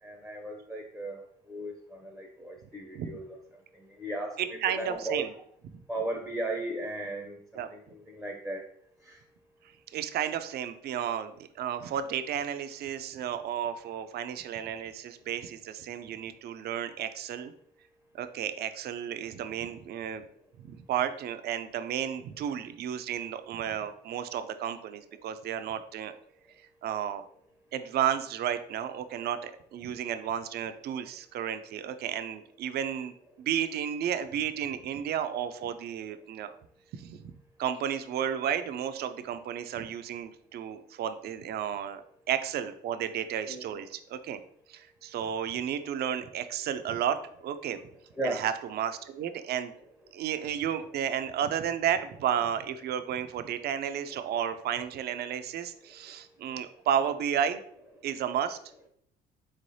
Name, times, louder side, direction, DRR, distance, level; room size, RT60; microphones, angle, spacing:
voice 1, 0.0-1.2 1.5-3.4 4.0-5.3 5.9-8.6 9.1-9.2 42.8-42.9 43.4-43.8 48.2-48.4, right 2 dB, ahead, 3 dB, 0.6 m, -36 dB
voice 2, 4.6-5.3 7.6-7.7 9.9-17.5 18.1-20.2 20.7-26.1 26.8-27.2 27.7-33.1 33.4-36.5 36.9-37.3 37.6-44.4 44.7-47.2 47.4-47.8 48.2-49.7 50.1-57.6 58.0-58.6, right 9 dB, 50° right, 10 dB, 0.4 m, -32 dB
3.6 x 3.2 x 2.6 m, 0.65 s
supercardioid pair, 70°, 21 cm